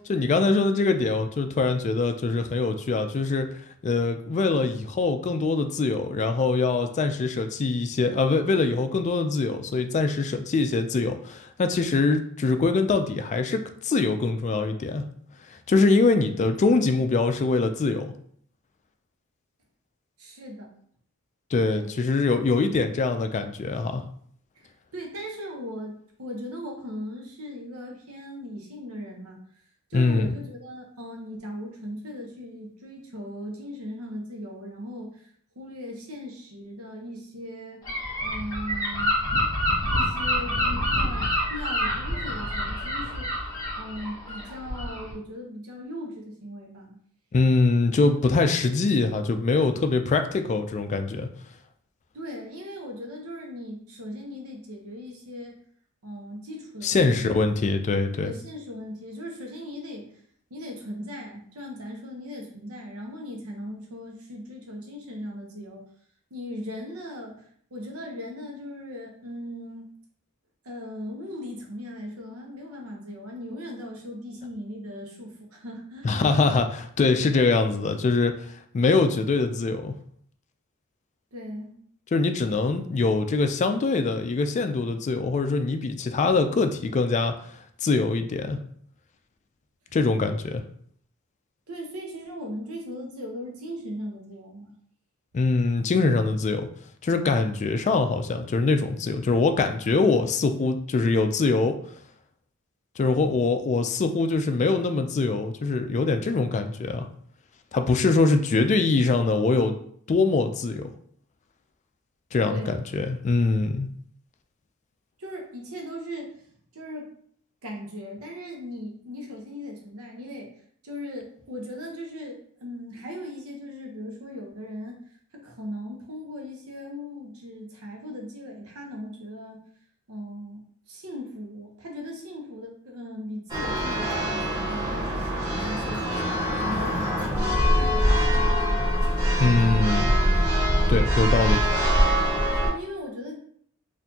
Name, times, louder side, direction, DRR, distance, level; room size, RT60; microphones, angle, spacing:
voice 1, 0.1-3.5 3.8-15.0 15.5-18.1 21.5-24.0 29.9-30.3 47.3-51.3 56.8-58.3 76.0-78.3 78.7-79.9 82.1-87.3 87.8-88.6 89.9-90.6 95.3-96.7 97.0-101.8 103.0-107.1 107.7-109.8 110.1-110.9 112.3-113.9 139.4-140.1 140.9-141.6, left 3 dB, 35° left, 7 dB, 0.3 m, -23 dB
voice 2, 20.2-20.7 21.7-22.0 24.6-29.4 29.9-35.3 35.6-39.1 39.9-43.4 43.8-47.0 52.1-55.6 56.0-57.5 58.2-60.1 60.5-65.8 66.3-69.9 70.6-76.2 81.3-81.7 91.7-94.7 112.4-112.8 115.2-116.4 116.7-117.1 117.6-120.5 120.8-125.0 125.3-129.6 130.1-136.1 136.5-138.8 142.6-143.4, equal, 85° right, 0 dB, 0.9 m, -38 dB
Gull seagull / Wind, 37.9-45.1, equal, 15° left, 1.3 m, -27 dB
Church bell, 133.5-142.7, equal, 20° right, 1.4 m, -23 dB
4.3 x 2.6 x 2.7 m, 0.62 s
head